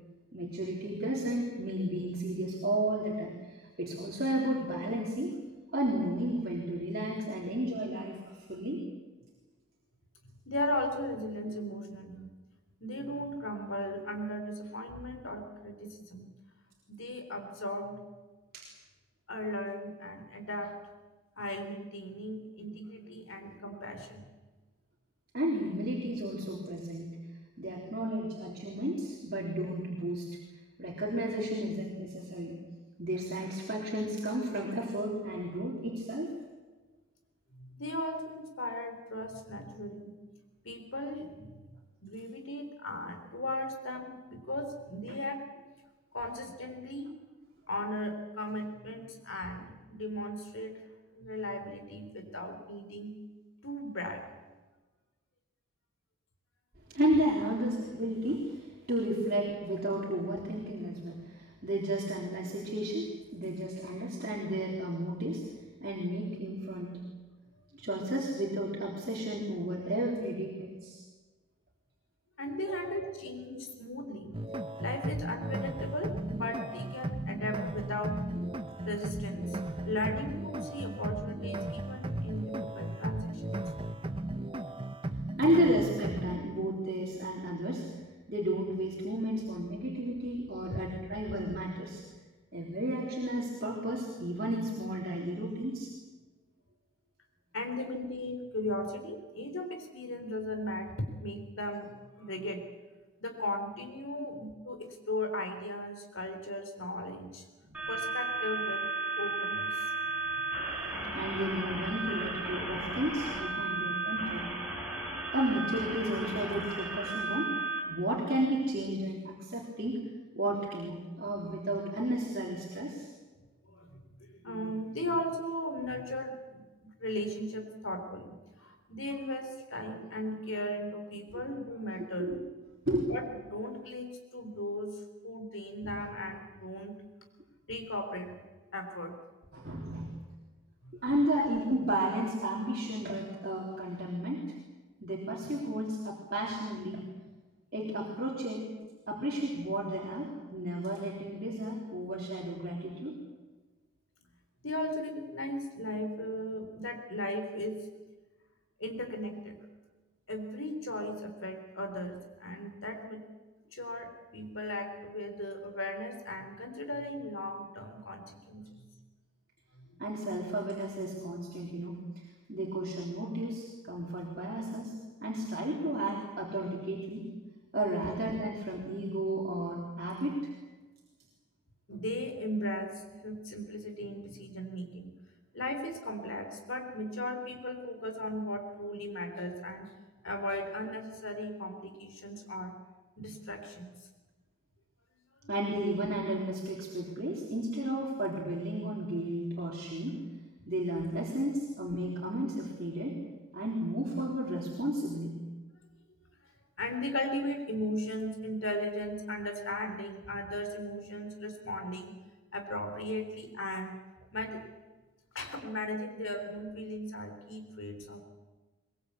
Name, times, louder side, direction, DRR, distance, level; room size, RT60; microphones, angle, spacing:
voice 1, 0.3-5.4 5.7-8.8 18.5-18.7 25.3-27.2 27.6-30.3 30.8-32.6 33.0-36.3 56.9-65.5 65.8-67.0 67.7-71.0 72.7-72.8 85.4-87.9 88.3-92.0 92.5-95.9 97.8-97.9 107.6-107.8 111.1-114.5 115.3-117.5 117.9-120.0 120.3-123.1 132.2-132.4 132.9-133.1 139.5-140.1 141.0-144.5 145.0-147.0 147.7-148.7 149.1-153.2 170.0-172.0 172.5-174.9 175.2-177.3 177.7-180.5 195.5-200.2 200.7-203.2 203.5-205.4, right 1 dB, 50° right, -3 dB, 3.8 m, -33 dB
voice 2, 10.5-12.3 12.8-16.3 16.9-18.0 19.3-20.7 21.4-24.3 37.5-40.1 40.6-41.7 42.0-45.4 46.1-47.1 47.7-50.8 51.1-53.2 53.6-54.3 59.2-59.4 72.4-74.4 74.8-78.2 78.8-83.6 90.7-90.8 97.5-102.6 103.2-107.4 107.9-108.9 109.2-109.7 123.7-132.3 133.1-135.0 135.2-137.0 137.7-138.4 138.7-139.2 140.8-141.0 141.4-141.5 154.6-157.8 158.8-159.6 160.3-163.2 163.7-168.9 169.8-170.0 178.1-178.2 181.9-185.1 185.5-189.9 190.2-192.7 193.2-193.9 206.8-212.1 212.5-214.0 214.3-214.6 215.3-218.2, left 1 dB, 85° left, 6 dB, 3.9 m, -37 dB
sound 1, 74.3-86.4, right 1 dB, 25° right, 0.8 m, -36 dB
sound 2, 107.7-117.8, right 2 dB, 5° right, 6.6 m, -35 dB
22.0 x 22.0 x 8.4 m, 1.2 s
head